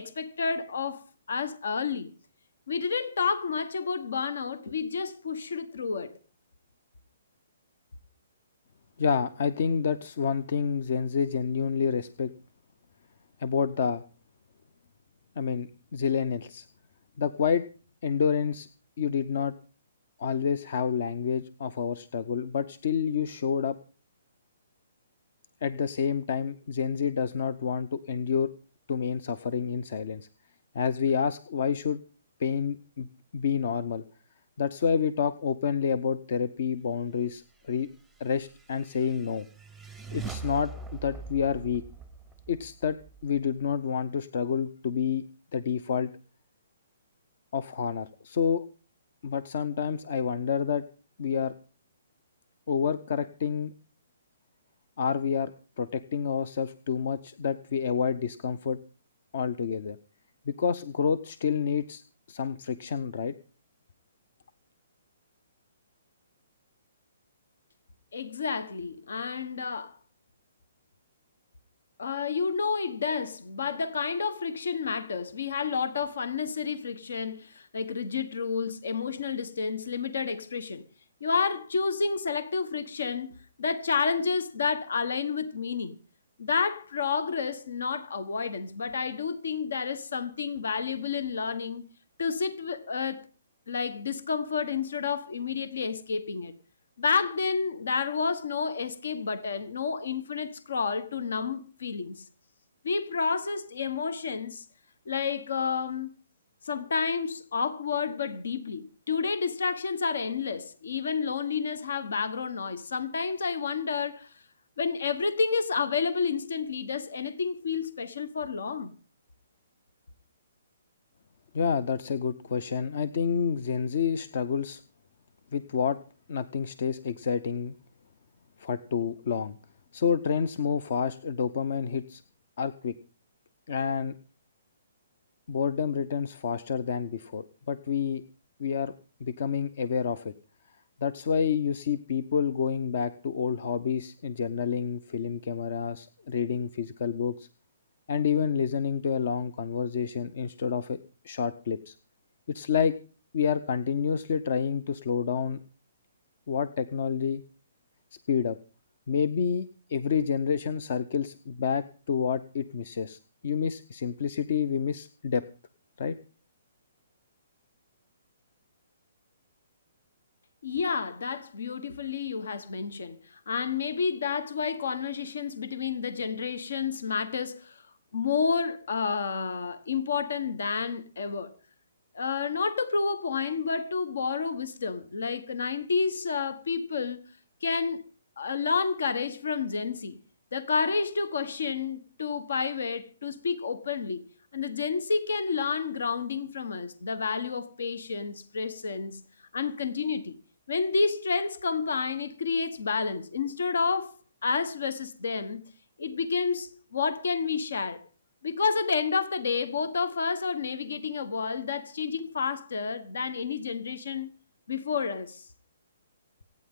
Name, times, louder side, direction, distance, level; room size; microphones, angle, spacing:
voice 1, 0.0-2.1 2.7-6.1 68.1-70.0 72.0-80.8 81.2-83.3 83.6-86.0 86.4-91.9 92.2-93.3 93.7-96.5 97.0-102.2 102.8-104.6 105.1-106.1 106.6-114.3 114.8-118.9 170.6-177.8 178.1-181.5 182.1-187.2 187.6-188.0 188.4-190.2 190.5-199.2 199.5-200.4 200.7-204.1 204.4-205.7 206.0-208.0 208.4-214.3 214.7-215.5, left 5 dB, 75° left, 1.3 m, -30 dB
voice 2, 9.0-12.3 13.4-14.0 15.4-16.6 17.2-17.6 18.0-18.7 19.0-19.5 20.2-23.8 25.6-28.5 28.9-30.3 30.7-32.0 32.4-33.1 33.3-34.0 34.6-37.9 38.2-39.5 40.1-41.8 42.5-43.0 43.2-45.2 45.5-46.1 47.5-48.6 49.2-50.8 51.2-51.5 52.7-53.7 55.0-55.5 55.8-58.8 59.3-60.0 60.5-62.0 62.3-63.3 121.5-124.8 125.5-126.0 126.3-127.7 128.6-129.6 129.9-132.2 132.6-132.9 133.7-134.1 135.5-138.2 138.6-138.9 139.2-140.3 141.0-147.5 148.1-151.0 151.2-151.9 152.5-152.9 153.3-155.6 156.5-157.4 158.3-158.6 159.1-165.4 166.0-166.2, left 6 dB, 50° left, 0.7 m, -28 dB
sound 1, 38.1-43.7, right 5 dB, ahead, 0.7 m, -42 dB
27.5 x 9.4 x 3.7 m
hypercardioid pair, 170°, 0 cm